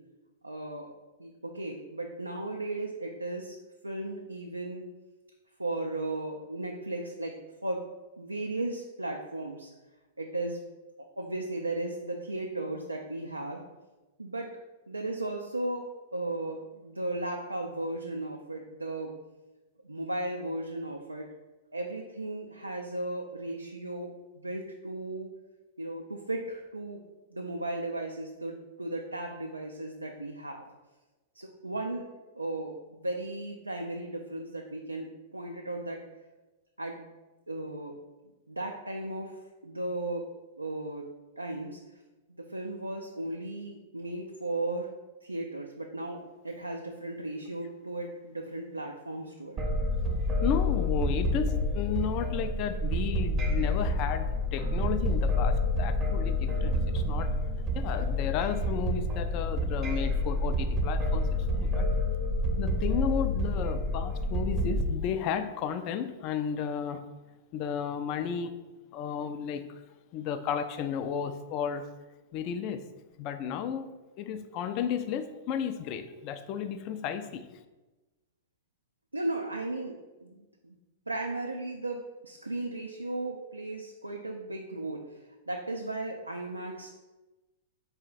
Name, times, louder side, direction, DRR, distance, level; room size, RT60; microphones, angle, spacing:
voice 1, 0.4-0.9 1.2-3.6 3.8-4.9 5.6-7.4 7.6-7.9 8.2-9.7 10.2-10.6 11.2-13.7 14.2-14.5 14.9-15.9 16.1-19.1 19.8-21.3 21.7-25.3 25.8-27.0 27.3-30.6 31.4-32.1 32.3-36.0 36.8-37.1 37.5-38.0 38.5-40.3 40.6-41.1 41.4-41.8 42.3-44.9 45.2-49.6 79.1-80.8 81.1-86.9, right 2 dB, 90° right, 1 dB, 0.3 m, -36 dB
sound 1, 49.6-64.8, left 1 dB, 20° right, 0.6 m, -28 dB
voice 2, 50.4-54.3 54.5-57.3 57.7-61.9 62.6-67.0 67.5-68.6 68.9-69.8 70.1-71.9 72.3-72.8 73.2-73.9 74.2-77.6, left 8 dB, 40° left, 9 dB, 0.3 m, -33 dB
4.4 x 2.1 x 3.9 m, 1.1 s
figure-of-eight pair, 100°, 0 cm